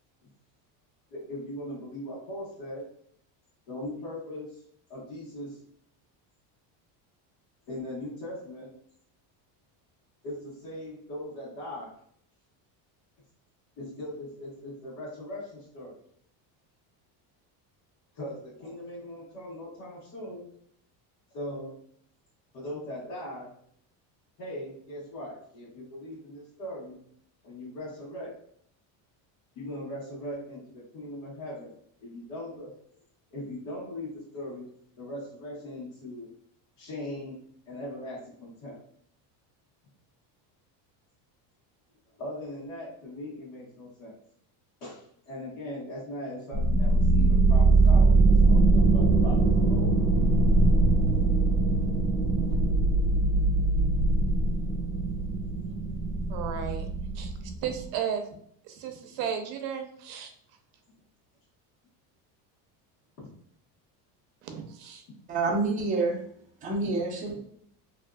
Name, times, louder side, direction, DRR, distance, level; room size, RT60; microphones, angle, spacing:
voice 1, 1.1-2.8 3.7-4.6 4.9-5.6 7.7-8.7 10.2-11.9 13.8-15.9 18.1-20.4 21.3-21.7 22.5-23.5 24.4-27.0 27.4-28.4 29.5-31.7 32.0-32.7 33.3-34.7 35.0-36.3 36.8-37.4 37.7-38.8 42.1-44.1 44.8-50.0 57.3-57.4 63.2-63.3, left 1 dB, 70° left, -9 dB, 1.4 m, -39 dB
sound 1, 46.5-57.9, right 2 dB, 50° right, 0.9 m, -22 dB
voice 2, 56.3-56.9 57.1-58.4 58.6-60.3 64.4-65.0, right 8 dB, 75° right, 6 dB, 0.7 m, -34 dB
voice 3, 65.3-66.2 66.6-67.3, right 3 dB, 15° right, -4 dB, 0.6 m, -27 dB
2.8 x 2.4 x 2.2 m, 0.66 s
cardioid pair, 135°, 49 cm